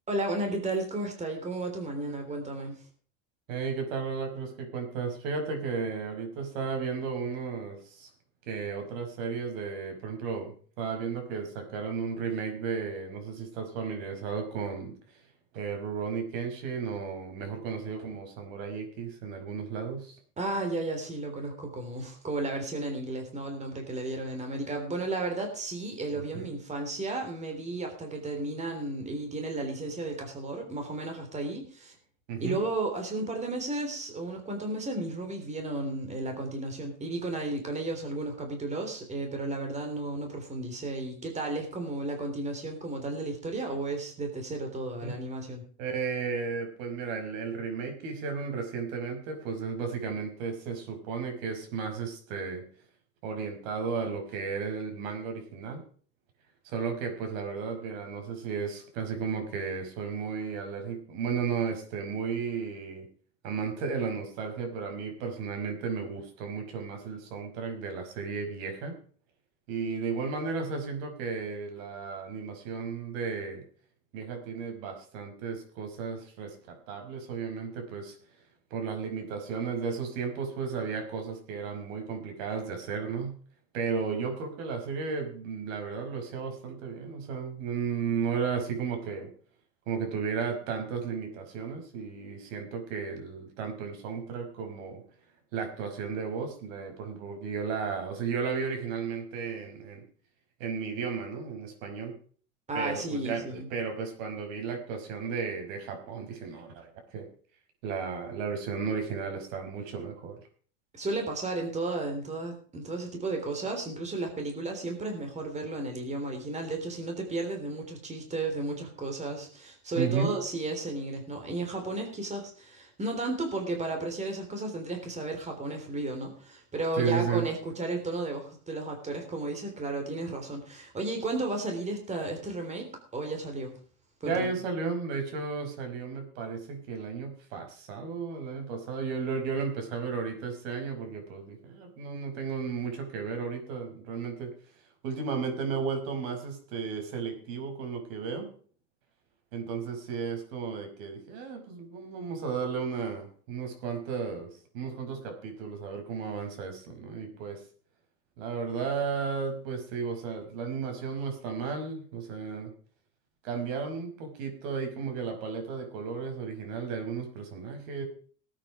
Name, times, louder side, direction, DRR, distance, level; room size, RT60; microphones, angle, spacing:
voice 1, 0.1-2.8 20.4-32.0 32.4-45.6 102.7-103.7 110.9-133.8 134.2-134.5, right 2 dB, 15° right, 4 dB, 3.5 m, -33 dB
voice 2, 3.5-8.1 8.5-14.9 15.5-20.2 26.1-26.5 32.3-32.6 45.0-45.1 45.8-52.6 53.2-55.8 56.6-63.1 63.4-69.0 69.7-73.6 74.1-78.2 78.7-83.3 83.7-89.3 89.9-95.0 95.5-100.0 100.6-102.2 102.7-107.3 107.8-110.4 120.0-120.3 127.0-127.4 134.2-144.5 145.0-148.5 149.5-157.6 158.4-162.7 163.4-168.1, right 5 dB, 75° right, 4 dB, 5.6 m, -34 dB
18.0 x 9.0 x 5.0 m, 0.43 s
supercardioid pair, 135°, 40 cm